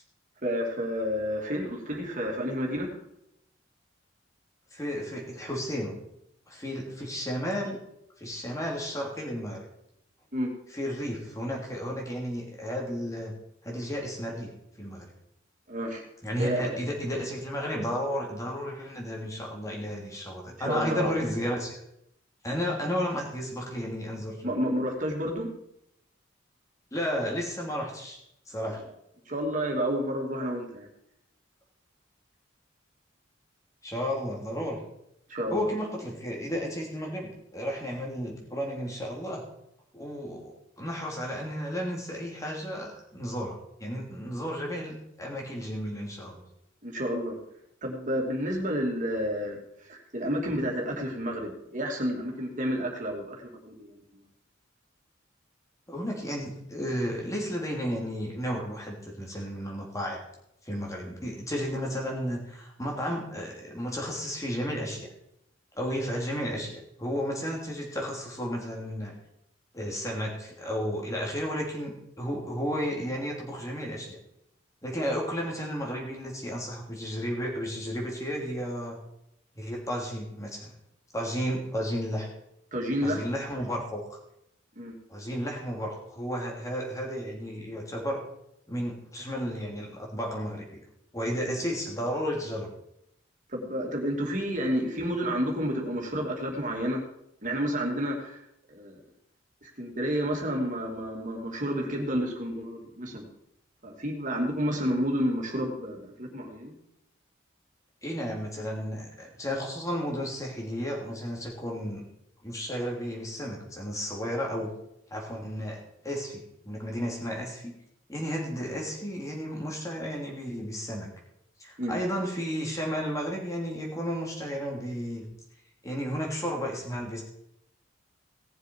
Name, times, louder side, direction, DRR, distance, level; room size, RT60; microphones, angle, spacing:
voice 1, 0.4-2.9 10.3-10.5 15.7-16.0 16.4-16.8 20.6-21.2 24.4-25.5 29.3-30.9 35.3-35.7 46.8-47.4 47.8-54.0 82.7-83.2 84.8-84.9 93.5-97.0 97.4-98.4 98.7-99.0 99.6-103.3 103.8-106.7 121.8-121.9, equal, 40° right, 0 dB, 2.9 m, -30 dB
voice 2, 4.7-5.9 6.5-7.8 8.2-9.6 10.7-13.3 13.6-14.5 14.8-15.1 16.2-21.7 22.4-24.5 26.9-28.2 28.5-28.8 33.8-34.8 35.5-39.4 39.9-46.4 55.9-60.2 60.6-65.1 65.7-69.1 69.7-74.2 74.8-79.0 79.6-80.7 81.1-82.3 83.0-84.2 85.1-88.2 88.7-90.8 91.1-92.7 108.0-112.0 112.4-114.7 115.1-117.7 118.1-121.1 121.6-125.3 125.8-127.2, equal, 15° left, -1 dB, 3.0 m, -33 dB
18.5 x 7.1 x 4.7 m, 0.77 s
head